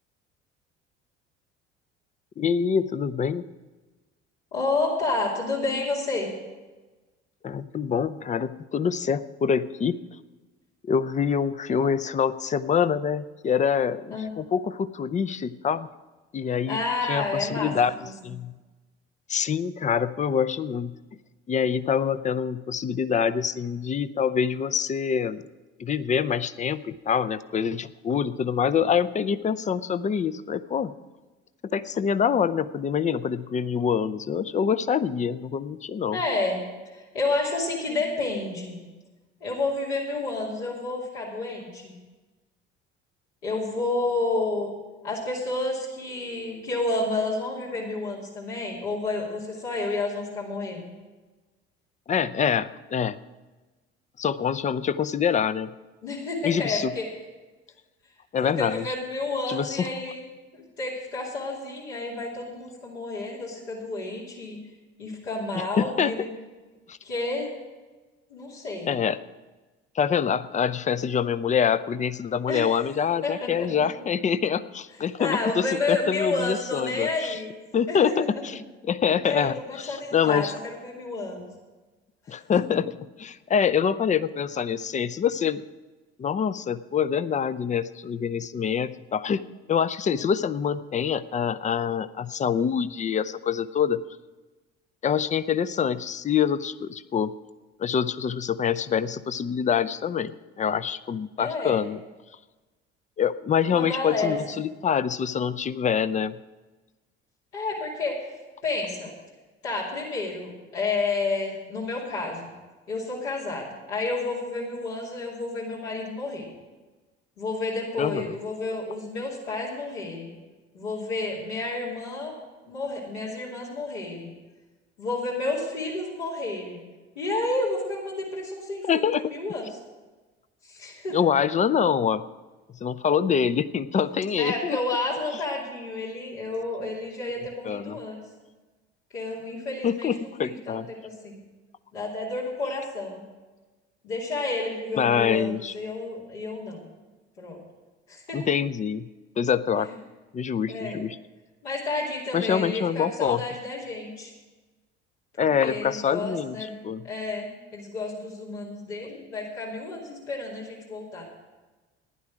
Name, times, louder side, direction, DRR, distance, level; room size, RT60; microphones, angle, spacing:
voice 1, 2.4-3.4 7.4-10.0 10.8-15.9 16.3-16.8 17.1-18.0 18.2-18.5 19.3-20.9 21.5-25.4 25.8-30.9 31.6-36.2 52.1-53.2 54.2-55.7 56.4-56.9 58.3-58.9 59.5-59.9 65.6-66.2 66.9-67.0 68.9-69.2 69.9-77.4 77.7-78.6 78.8-80.5 82.3-85.6 86.2-89.4 89.7-94.0 95.0-97.3 97.8-102.0 103.2-106.4 118.0-118.4 128.8-129.3 131.1-132.2 132.8-134.8 137.6-138.0 139.8-140.9 145.0-145.7 148.3-149.1 149.4-149.9 150.3-151.2 152.3-153.4 155.4-157.0, left 7 dB, 20° left, 15 dB, 0.5 m, -25 dB
voice 2, 4.5-6.3 14.1-14.3 16.7-17.7 18.0-18.1 36.1-36.6 36.9-38.8 39.4-41.9 43.4-44.7 45.0-50.9 56.0-57.1 58.4-60.2 60.5-64.6 65.0-66.3 67.0-67.5 68.3-68.9 72.5-72.7 73.2-73.7 75.2-77.5 77.9-78.1 79.2-81.5 82.5-82.6 101.4-101.8 103.6-104.4 107.5-108.2 108.6-109.1 109.6-112.5 112.9-116.5 117.4-120.3 120.7-122.3 122.7-124.3 125.0-126.8 127.2-129.6 130.6-131.2 134.4-138.2 139.1-141.4 141.9-143.2 144.0-146.9 147.4-147.6 148.1-148.4 150.7-151.0 151.6-154.3 155.4-156.8 157.0-161.3, left 3 dB, 75° left, -5 dB, 2.6 m, -30 dB
15.0 x 10.5 x 5.0 m, 1.2 s
figure-of-eight pair, 55°, 34 cm